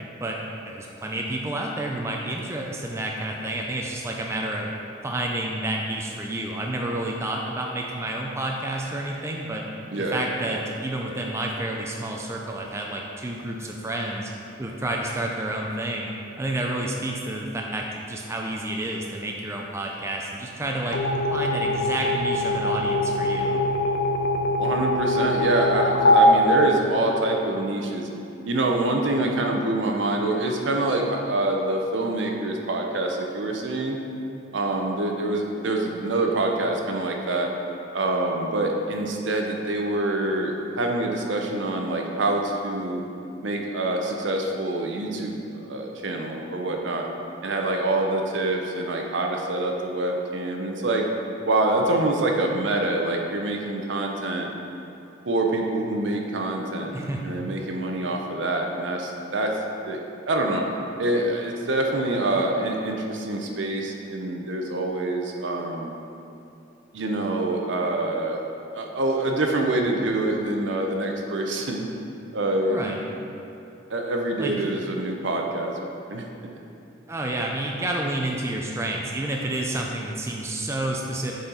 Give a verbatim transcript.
but there's plenty of people out there who might be interested in that kind of thing. I think it's just like a matter of finding that niche for you. I've never really thought about making my own podcast or anything, but yeah. the fact that even within my fairly small circle, I've had like two groups of friends who have tried to start their own thing. I think that really speaks to the fact of just how easy it is to make your own podcast and just try to like find that exact niche of an audience for you. one hundred percent, yeah, because I mean, there is all type of niches. You know, one thing that kind of blew my mind, or it's kind of like uh, the Filmmakers podcast, like you were saying. Um, there, there was there was another podcast kind of like that, um, but instead they were having a discussion on like how to make a successful YouTube uh, channel or whatnot, and had like all the tips and like how to set up the webcam. And it's like, wow, that's almost like a meta. Like you're making content for people who make content and they're making money off of that. And that's that's I don't know. It, it's definitely uh, an interesting space, and there's always um, you know uh, a, a different way to do it than uh, the next person. Uh, right. Every day like, there's a new podcast. Oh yeah, I mean, you gotta lean into your strengths, even if it is something that seems so specific.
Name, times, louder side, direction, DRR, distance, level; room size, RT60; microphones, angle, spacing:
voice 1, 0.7-4.7 5.0-9.6 10.0-14.3 14.6-16.1 16.4-21.0 21.3-23.7 56.9-57.4 72.7-73.0 74.4-74.7 77.1-81.3, right 1 dB, 15° right, -1 dB, 0.4 m, -30 dB
sound 1, 20.9-27.4, left 1 dB, 65° left, 0.5 m, -22 dB
voice 2, 24.6-28.1 28.4-34.0 34.5-37.5 37.9-43.0 43.4-47.1 47.4-51.1 51.5-54.5 55.3-56.9 57.2-59.5 59.8-60.0 60.3-60.6 61.0-66.0 66.9-68.4 68.7-71.9 72.3-72.9 73.9-75.7 76.0-76.6, right 2 dB, 75° right, 2 dB, 0.6 m, -26 dB
6.9 x 4.2 x 3.8 m, 2.7 s
head